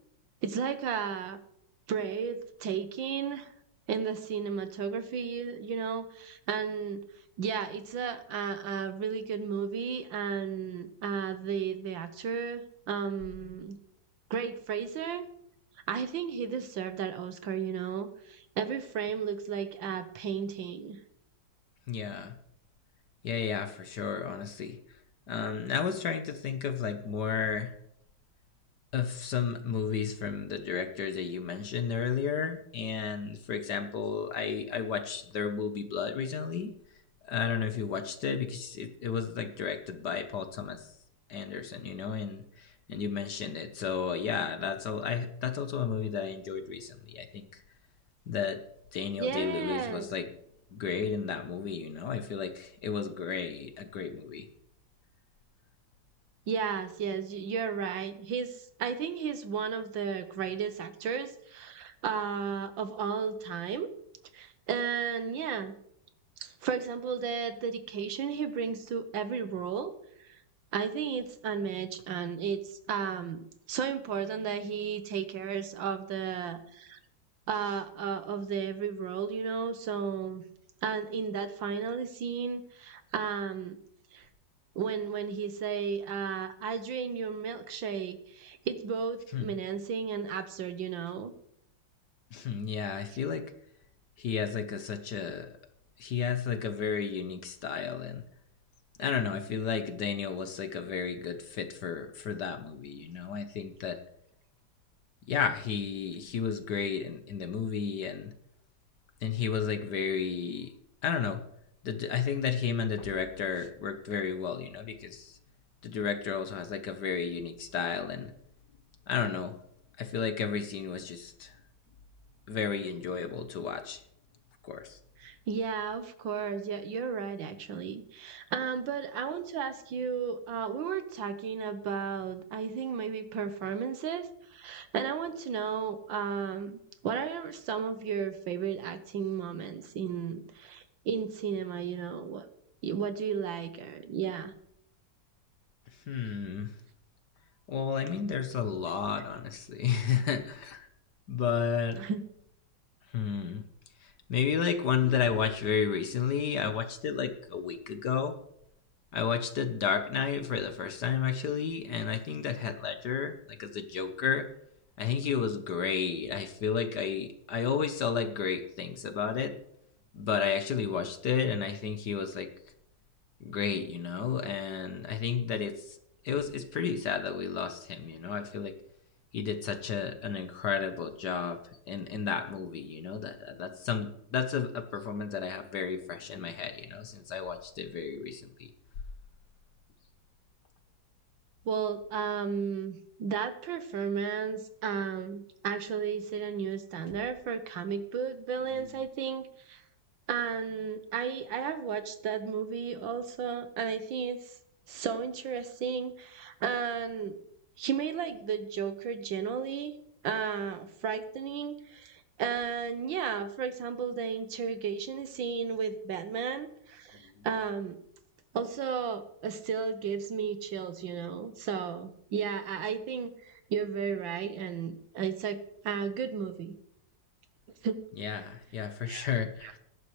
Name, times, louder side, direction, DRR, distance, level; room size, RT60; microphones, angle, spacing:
voice 1, 0.4-1.4 1.9-3.5 3.9-7.0 7.4-13.8 14.3-15.2 15.9-21.0 49.2-50.1 56.5-63.9 64.3-65.7 66.4-69.9 70.2-70.4 70.7-77.0 77.5-80.4 80.8-83.8 84.1-84.3 84.8-91.3 125.2-142.5 142.8-144.5 152.0-152.2 191.7-199.8 200.3-204.5 204.9-207.4 207.8-209.9 210.2-218.0 218.5-225.6 225.8-226.7 227.8-228.0 229.1-229.3 229.6-229.7, right 7 dB, 80° right, 10 dB, 1.7 m, -34 dB
voice 2, 21.9-22.4 23.2-24.8 25.3-27.7 28.9-36.7 37.2-40.9 41.3-47.6 48.3-48.6 48.9-50.3 50.7-54.4 89.3-89.5 92.3-93.4 94.2-95.5 96.0-98.2 99.0-104.0 105.3-108.3 109.2-110.7 111.0-111.4 111.8-115.4 115.8-118.3 119.1-119.5 120.0-121.6 122.5-124.0 124.6-125.0 146.1-146.7 147.7-150.9 151.3-152.0 153.1-153.6 154.0-158.3 159.1-164.4 165.0-169.5 170.1-172.5 173.4-176.0 176.2-178.7 179.3-181.6 181.9-188.7 217.4-217.5 228.2-229.8, left 7 dB, 65° left, 8 dB, 1.5 m, -32 dB
20.0 x 11.0 x 3.2 m, 0.74 s
omnidirectional pair, 2.1 m